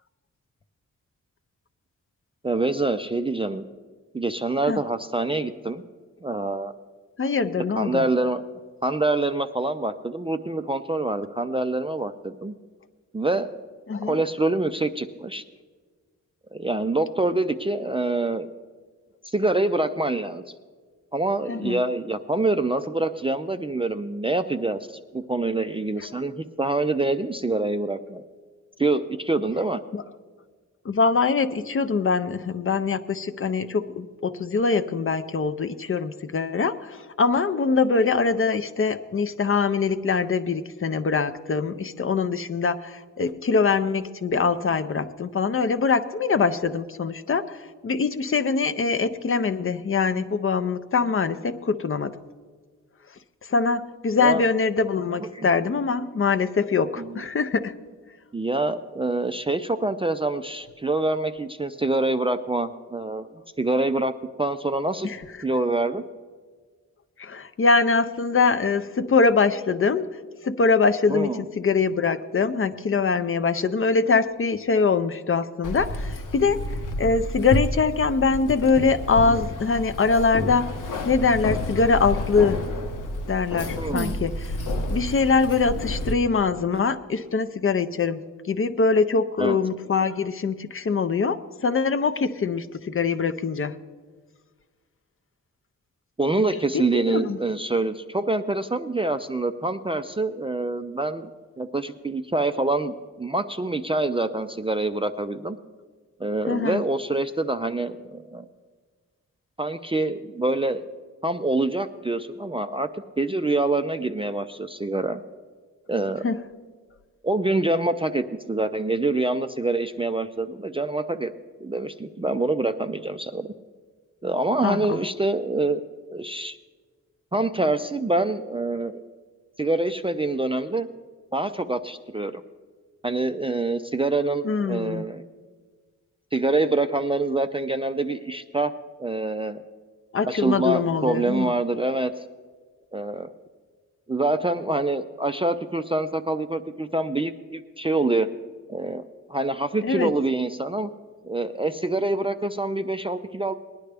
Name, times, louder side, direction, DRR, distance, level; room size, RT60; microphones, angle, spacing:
voice 1, 2.4-3.6 4.1-5.8 6.2-6.7 7.7-8.4 8.8-12.5 13.1-13.5 14.0-15.4 16.5-18.5 19.2-20.4 21.1-28.2 28.8-29.8 37.6-37.7 54.2-54.5 55.2-55.5 57.0-57.2 58.3-63.3 63.6-64.1 64.4-65.1 65.4-66.0 71.1-71.4 83.8-84.2 89.4-89.6 96.2-101.3 101.6-105.6 106.2-108.5 109.6-110.8 111.2-112.9 113.2-115.2 115.9-116.2 117.2-121.3 121.6-123.5 124.2-125.8 126.1-126.6 127.3-129.0 129.6-130.9 131.3-132.4 133.0-135.2 136.3-138.7 139.0-139.6 140.3-142.1 142.9-143.3 144.1-148.3 148.7-149.0 149.3-150.9 151.2-153.5, right 2 dB, 20° right, 8 dB, 0.3 m, -25 dB
voice 2, 7.2-8.0 13.9-14.2 21.5-21.8 29.9-30.0 30.9-47.6 47.8-52.1 53.5-57.7 65.0-65.2 67.2-70.1 70.4-76.6 77.0-80.7 81.0-82.7 83.3-84.3 84.9-88.2 88.5-93.7 96.7-97.4 106.5-106.8 116.2-116.4 124.6-125.0 134.4-135.0 140.1-141.5 149.8-150.1, left 4 dB, 45° left, 11 dB, 0.5 m, -23 dB
Keys jangling, 75.6-86.1, left 1 dB, 80° left, 0.9 m, -30 dB
19.5 x 10.5 x 3.4 m, 1.5 s
wide cardioid pair, 145°, 31 cm